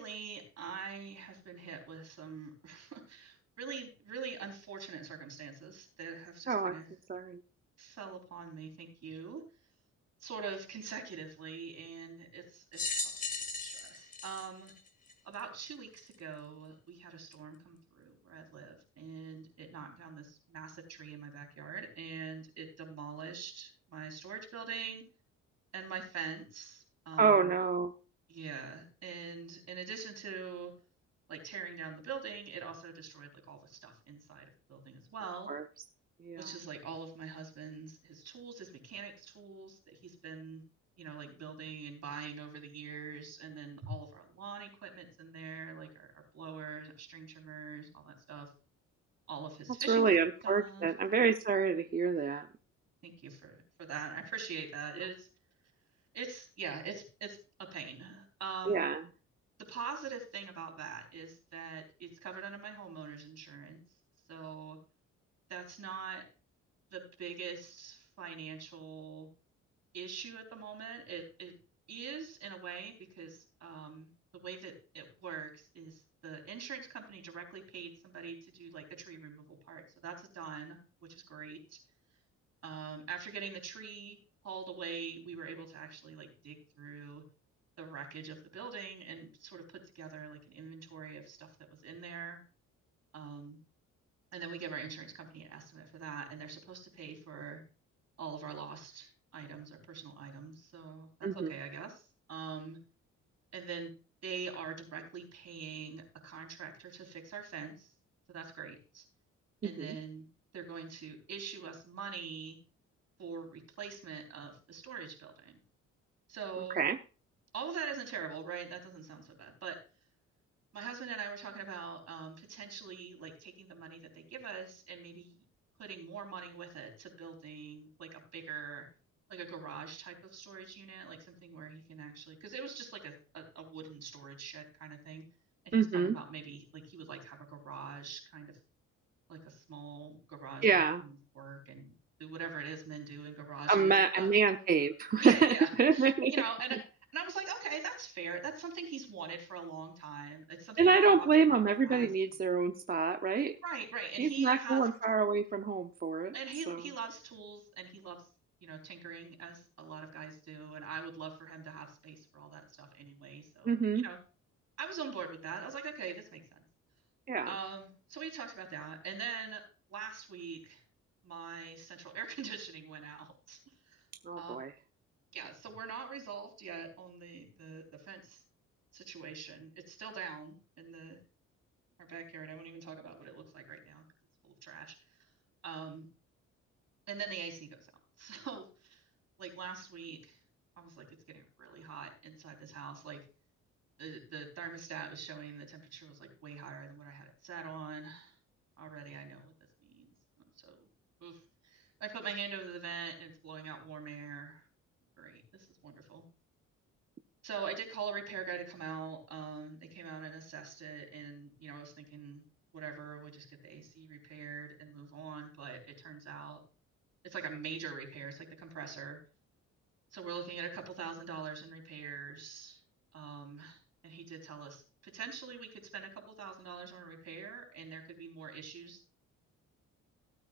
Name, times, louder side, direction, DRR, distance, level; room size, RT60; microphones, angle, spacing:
voice 1, 0.0-6.9 7.8-9.4 10.2-12.9 13.6-14.7 15.2-25.0 25.7-27.5 28.3-30.7 31.3-35.5 36.4-40.6 41.0-48.5 49.3-50.1 50.4-50.9 53.0-55.3 56.1-57.4 57.7-58.9 59.7-63.8 64.3-64.8 65.5-66.2 66.9-69.3 69.9-71.5 71.9-80.8 81.1-81.8 82.6-84.2 84.4-87.2 87.8-91.5 91.8-92.4 93.1-93.6 94.3-97.6 98.2-102.0 102.3-102.8 103.5-103.9 104.2-107.9 108.3-109.0 109.6-110.3 110.5-112.6 113.2-115.5 116.3-116.8 117.5-119.8 120.7-125.4 125.8-128.9 129.3-135.2 135.6-138.5 139.3-141.9 142.2-144.3 145.2-146.8 147.1-151.6 151.8-152.1 153.6-154.9 156.3-158.3 158.6-164.2 164.8-166.6 167.5-169.6 169.9-170.8 171.2-173.6 173.9-174.0 174.4-174.6 175.3-178.4 178.9-181.2 182.0-184.0 184.4-184.9 185.6-186.1 187.1-187.9 188.2-189.0 189.4-190.4 190.8-193.2 194.0-198.3 198.8-199.5 199.8-200.1 200.6-200.9 201.2-204.6 205.2-206.2 207.4-212.4 212.7-216.6 217.2-219.2 220.1-222.8 223.1-229.0, right 6 dB, 60° right, 4 dB, 4.0 m, -44 dB
voice 2, 7.1-7.4 27.2-27.9 35.5-35.6 36.2-36.5 49.9-52.5 58.7-59.0 101.2-101.5 109.6-109.9 116.7-117.0 135.7-136.1 140.6-141.0 143.7-146.3 150.8-153.6 154.2-156.3 156.7-156.8 163.6-164.0 167.3-167.5 174.3-174.7, right 5 dB, 30° right, 8 dB, 0.7 m, -28 dB
sound 1, 12.7-15.4 16.1-16.2 17.3-17.4, left 3 dB, 25° left, 2.4 m, -38 dB
17.5 x 8.8 x 2.4 m, 0.35 s
cardioid pair, 90°, 30 cm